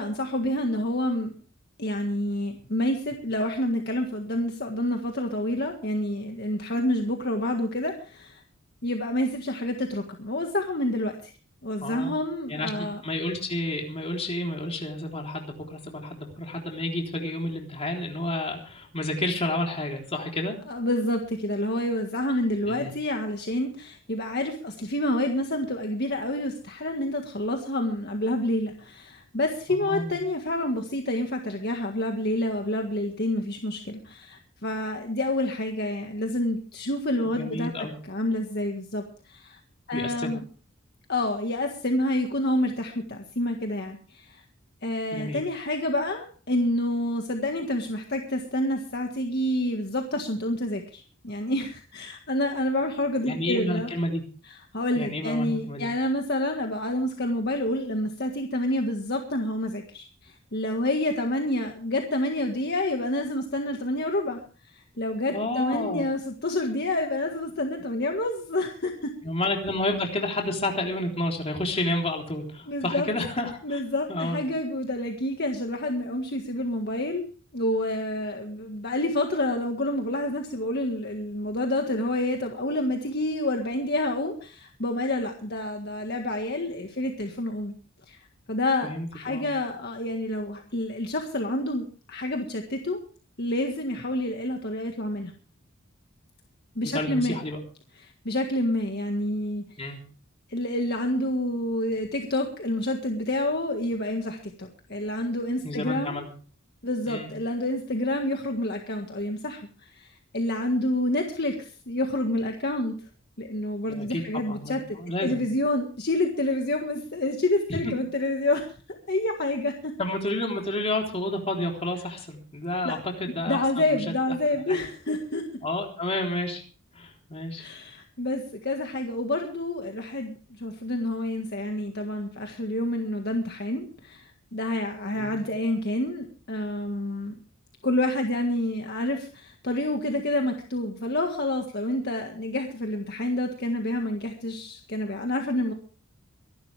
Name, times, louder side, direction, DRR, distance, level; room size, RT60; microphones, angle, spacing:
voice 1, 0.0-1.3 1.8-8.4 8.8-11.3 11.6-13.0 20.7-37.7 38.0-39.6 39.9-40.4 41.1-44.4 44.8-53.9 54.7-64.4 64.7-69.1 72.7-73.1 73.6-77.2 77.5-87.7 88.1-88.2 88.5-93.0 93.4-95.3 96.8-97.4 98.0-100.0 100.5-106.2 106.8-113.0 113.4-119.9 122.8-123.0 123.5-125.5 127.6-137.4 137.8-145.7, left 1 dB, 50° left, 3 dB, 1.7 m, -28 dB
voice 2, 11.8-12.2 12.5-20.6 22.6-22.9 29.7-30.2 37.2-37.9 39.9-40.4 45.1-45.4 53.2-54.2 54.9-55.9 65.3-66.0 69.2-73.8 74.1-74.4 88.8-89.5 96.8-97.6 99.8-100.0 105.6-106.3 107.0-107.3 113.9-115.5 117.7-117.9 120.0-124.0 124.7-124.8 125.6-126.6 126.9-127.6 135.1-135.4, left 1 dB, 30° left, 1 dB, 3.7 m, -30 dB
24.0 x 12.0 x 3.4 m, 0.39 s
head